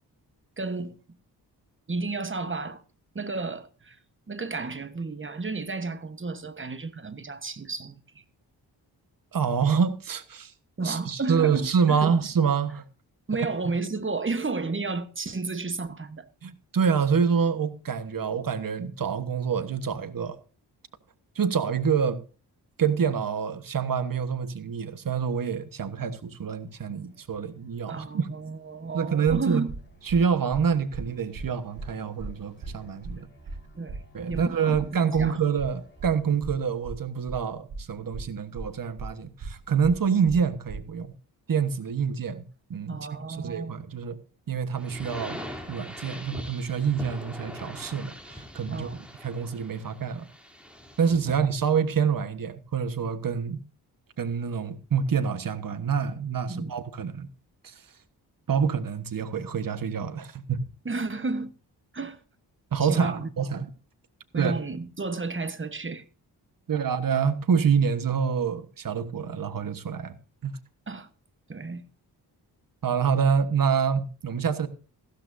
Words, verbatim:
跟一定要上班那个那个感觉不一样。就你在家工作的时候，感觉就可能比较轻松一点，哦，是吗？是是吗？是吗？没有，我没试过，因为我一定要亲自去上班的。对啊，所以说我感觉啊，我感觉找到工作就找一个，就找一个跟电脑相关没有这么紧密的。虽然说我也想不太出，除了像你说的医药，那可能是哦，去药房，那你肯定得去药房开药，或者说上班什么的。对，对，但也不可能是干工在家。科的，干工科的，我真不知道什么东西能给我正儿八经。可能做硬件可以不用，电子的硬件，嗯，前是这一块，哦，就是因为他们需要软件，对吧？他们需要硬件的东西来调试嘛，可能就哦，开公司就没法干了。但是只要你稍微偏软一点，或者说跟跟那种电脑相关，那那是包不可能，包不可能直接回回家睡觉的，好惨啊，起码不好惨。不对，用坐车开车去。对啊，对啊，push 一年之后晓得苦了，然后就出来了。啊，对，好的，好的，那我们下次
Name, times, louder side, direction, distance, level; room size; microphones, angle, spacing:
voice 1, 0.6-0.9 1.9-2.8 3.1-4.0 4.3-8.2 10.8-12.1 13.3-16.3 27.9-29.7 33.1-33.2 33.8-34.0 34.3-35.4 42.9-43.8 48.7-49.0 56.5-56.7 60.8-61.5 61.9-62.2 62.8-63.6 64.3-66.0 70.9-71.1 71.5-71.8, right 3 dB, 30° right, 1.3 m, -32 dB
voice 2, 9.3-10.5 10.8-12.8 16.4-20.4 21.3-22.2 22.8-28.3 28.9-29.7 30.1-33.3 34.1-41.1 41.5-42.4 42.7-43.0 43.3-44.2 44.5-45.4 45.7-48.9 49.2-50.3 51.0-53.6 54.2-57.3 57.6-57.7 58.5-60.6 62.7-63.7 64.4-64.5 66.7-70.1 70.4-70.5 72.8-74.7, right 6 dB, 50° right, 1.3 m, -26 dB
sound 1, 24.7-36.1, left 2 dB, 25° left, 4.7 m, -58 dB
sound 2, 29.2-40.9, right 3 dB, 85° right, 7.8 m, -39 dB
sound 3, 44.7-51.4, equal, 5° right, 3.2 m, -42 dB
15.0 x 13.0 x 2.7 m
cardioid pair, 55°, 42 cm